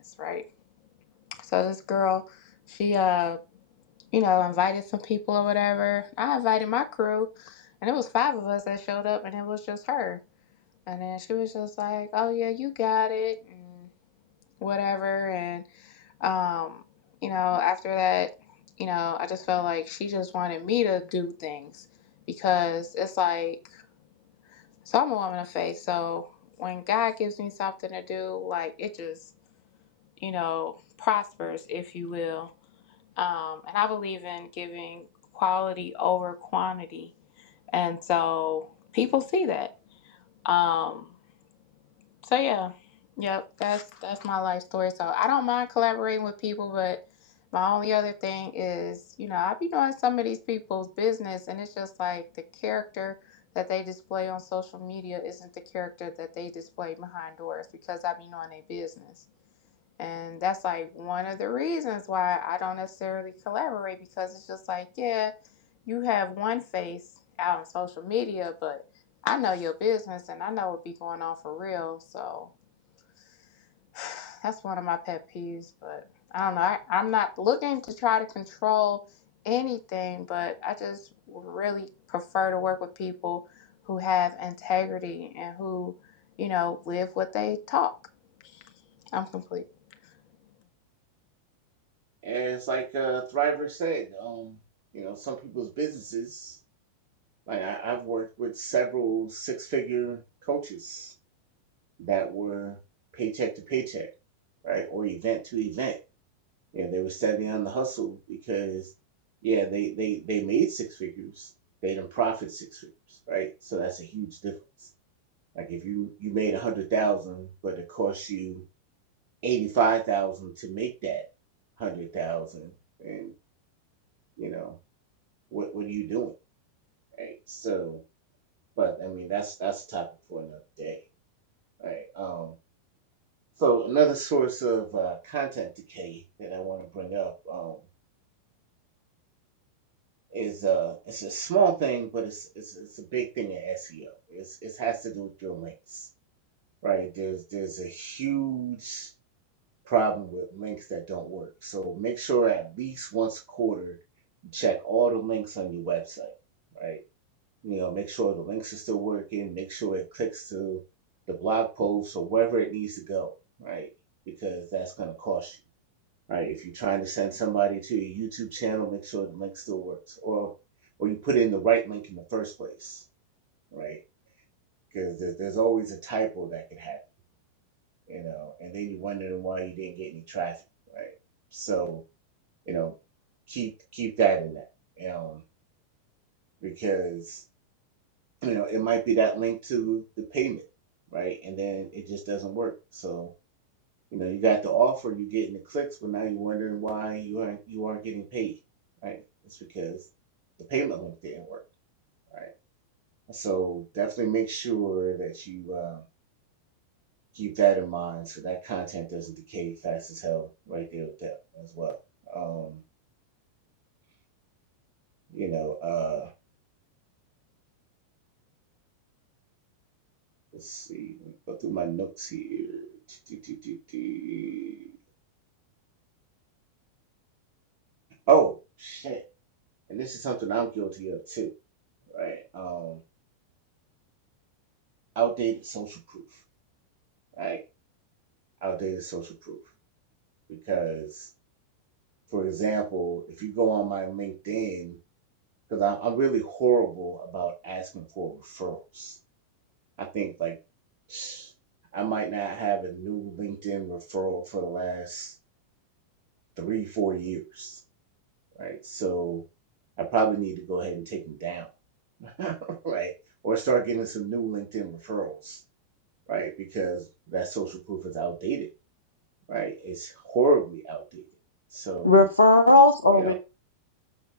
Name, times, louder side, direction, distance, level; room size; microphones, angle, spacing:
voice 1, 1.5-2.4 2.7-3.4 4.1-10.2 10.9-13.9 14.6-15.9 16.2-16.8 17.2-18.3 18.8-21.8 22.3-23.8 24.9-26.3 26.6-29.2 30.2-30.7 31.0-32.5 33.2-35.1 35.3-37.1 37.7-39.7 40.4-41.1 42.2-42.7 43.2-47.0 47.5-52.2 52.5-53.1 53.5-55.5 55.7-59.1 60.0-65.3 65.9-67.0 67.4-68.8 69.2-72.5 73.9-76.0 76.3-79.0 79.4-81.0 81.3-83.4 83.9-85.9 86.4-87.9 89.1-89.6, left 9 dB, 45° left, 1.5 m, -28 dB
voice 2, 92.2-94.6 94.9-96.6 97.5-101.1 102.0-102.8 103.1-104.1 104.6-106.0 106.7-108.9 109.4-111.5 111.8-114.5 114.8-114.9 115.6-118.6 119.4-121.2 121.8-122.7 123.0-123.3 124.4-124.7 125.5-126.3 127.2-128.0 128.8-131.0 131.8-132.5 133.6-137.8 140.3-146.1 146.8-149.1 149.9-153.9 154.5-156.3 156.8-157.0 157.6-160.8 161.3-163.3 163.6-163.9 164.4-165.6 166.3-170.5 171.0-173.0 173.7-174.0 174.9-177.0 178.1-180.6 180.9-181.1 181.5-182.0 182.7-182.9 183.5-184.6 185.0-185.4 186.6-187.4 188.4-190.6 191.1-193.3 194.1-198.5 199.0-199.2 199.5-200.0 200.7-201.6 202.3-202.5 203.3-206.0 207.3-212.0 212.3-212.8 215.3-216.3 220.5-224.8 228.3-229.2 229.9-231.5 232.1-233.0 235.2-236.4 237.4-237.6 238.6-239.6 240.5-241.3 242.3-245.0 245.7-249.2 250.0-250.6 251.1-251.5 251.9-255.4 256.6-257.8 258.6-259.4 260.0-261.7 262.2-263.1 263.4-265.6 266.3-268.7 269.5-271.2 271.7-272.3 273.1-273.3, right 6 dB, 45° right, 1.8 m, -29 dB
voice 3, 272.0-273.3, left 2 dB, 75° left, 1.1 m, -16 dB
7.1 x 3.6 x 6.3 m
figure-of-eight pair, 90°, 0 cm